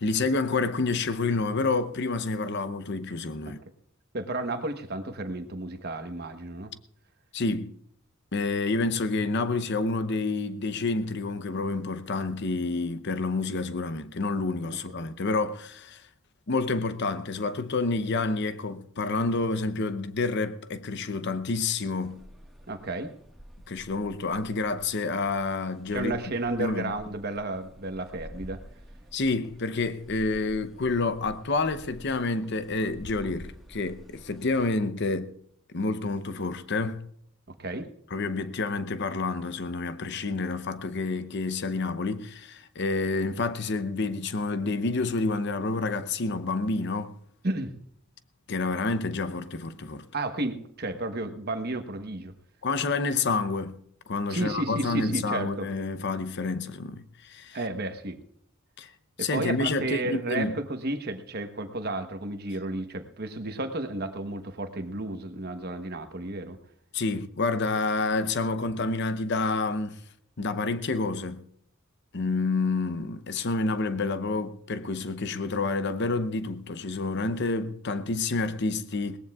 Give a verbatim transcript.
Li segue ancora e quindi esce fuori il nome, però prima se ne parlava molto di più, secondo me. Beh, però a Napoli c'è tanto fermento musicale, immagino, no? Sì, eh, io penso che Napoli sia uno dei, dei centri comunque proprio importanti per la musica sicuramente, non l'unico assolutamente, però molto importante, soprattutto negli anni, ecco, parlando per esempio d- del rap è cresciuto tantissimo, Ok. è cresciuto molto, anche grazie a C'è una Gianni. scena underground bella, bella fervida. Sì, perché eh, quello attuale effettivamente è Geolir, che effettivamente è molto molto forte, Ok? proprio obiettivamente parlando, secondo me, a prescindere dal fatto che, che sia di Napoli. Eh, infatti se vedi, ci sono dei video suoi di quando era proprio ragazzino, bambino, che era veramente già forte, forte, forte. Ah, qui, cioè, proprio bambino prodigio. Quando ce l'hai nel sangue, quando Sì, c'è una sì, sì, cosa sì, nel sì, certo. sangue, eh, fa la differenza, secondo me. Eh, beh, sì. E Senti, poi a invece a parte te, il rap dimmi. così c'è c'è qualcos'altro come giro lì. Cioè, questo- di solito è andato molto forte il blues nella zona di Napoli, vero? Sì, guarda, siamo contaminati da, da parecchie cose. Mm, e secondo me Napoli è bella proprio per questo, perché ci puoi trovare davvero di tutto. Ci sono veramente tantissimi artisti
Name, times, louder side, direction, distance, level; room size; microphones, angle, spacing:
voice 1, 0.0-3.6 7.3-7.7 8.3-16.0 16.5-22.2 23.7-26.2 26.6-26.9 29.1-35.3 35.7-37.0 38.1-47.1 48.5-50.0 52.6-53.8 54.1-57.6 58.8-58.9 59.2-60.5 66.9-70.0 70.4-71.4 72.1-79.2, left 3 dB, 55° left, 0.7 m, -28 dB
voice 2, 4.1-6.7 22.7-23.1 25.9-28.6 37.5-37.9 47.4-47.7 50.1-52.3 54.3-55.7 57.5-58.2 59.2-66.6, right 2 dB, 45° right, 1.1 m, -32 dB
sound 1, 22.0-34.7, equal, ahead, 1.5 m, -49 dB
21.5 x 18.5 x 2.4 m
head